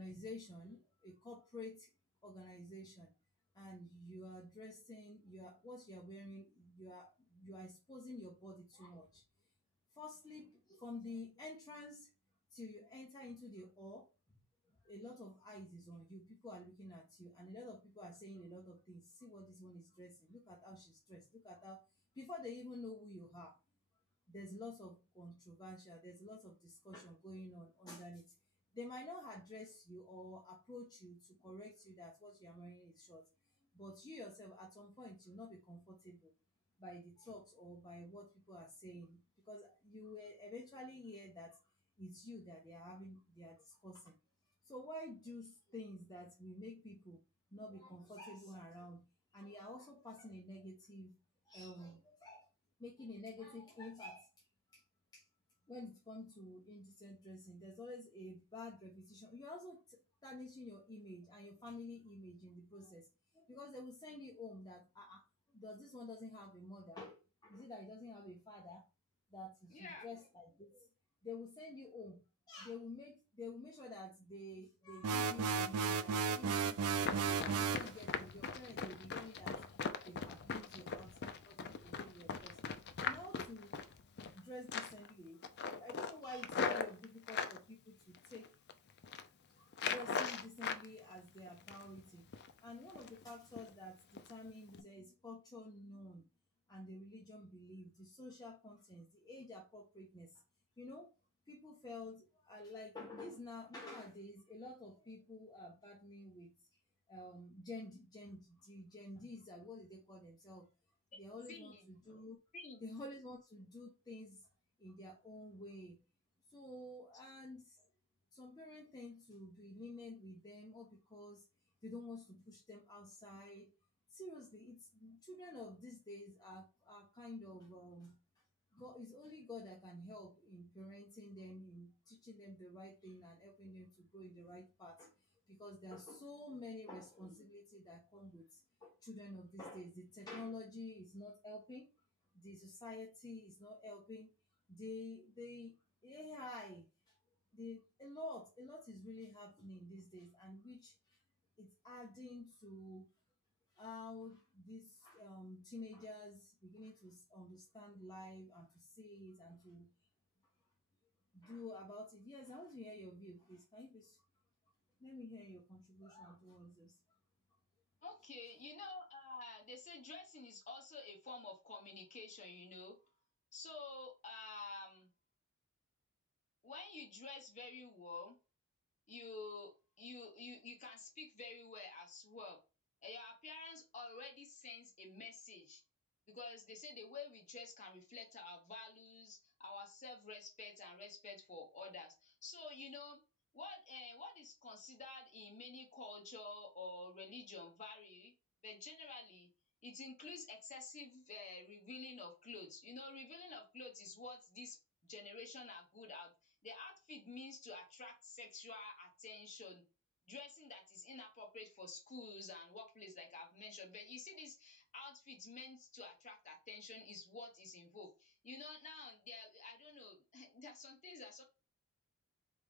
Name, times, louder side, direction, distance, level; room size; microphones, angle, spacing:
voice 1, 0.0-1.9 2.2-3.1 3.5-9.2 9.9-12.1 12.5-14.1 14.8-21.8 22.1-23.6 24.3-28.3 28.7-33.2 33.7-36.3 36.8-41.6 42.0-44.2 44.6-47.2 47.5-51.2 51.5-52.5 52.8-54.5 54.7-54.8 55.1-55.3 55.7-63.1 63.3-65.2 65.5-68.8 69.3-70.9 71.2-79.6 80.0-82.6 83.0-83.7 84.3-85.5 85.7-88.6 89.6-96.2 96.7-100.4 100.8-101.1 101.5-106.6 107.1-110.7 111.2-112.4 112.8-114.5 114.8-116.0 116.5-117.8 118.3-121.4 121.8-123.7 124.1-128.2 128.7-135.1 135.5-141.9 142.3-144.3 144.7-145.8 146.0-147.1 147.5-151.2 151.6-153.1 153.7-159.9 161.3-164.2 165.0-167.0, left 2 dB, 15° left, 0.7 m, -51 dB
voice 2, 69.7-70.1 111.4-111.9 112.5-112.8 168.0-173.0 173.5-175.1 176.6-178.4 179.1-182.6 183.0-185.8 186.3-193.2 193.5-198.3 198.6-199.5 199.8-204.8 205.0-209.8 210.3-221.4, left 3 dB, 35° left, 1.1 m, -51 dB
sound 1, 75.0-77.9, right 5 dB, 80° right, 0.4 m, -34 dB
Run, 77.0-84.4 84.7-85.1 85.4-87.6 88.1-88.7 89.0-89.3 89.7-90.8 91.2-92.0 92.3-92.5 92.9-93.2 93.6-93.7 94.2-94.3 94.7-94.8, left 5 dB, 50° left, 0.4 m, -40 dB
4.0 x 3.4 x 3.5 m
head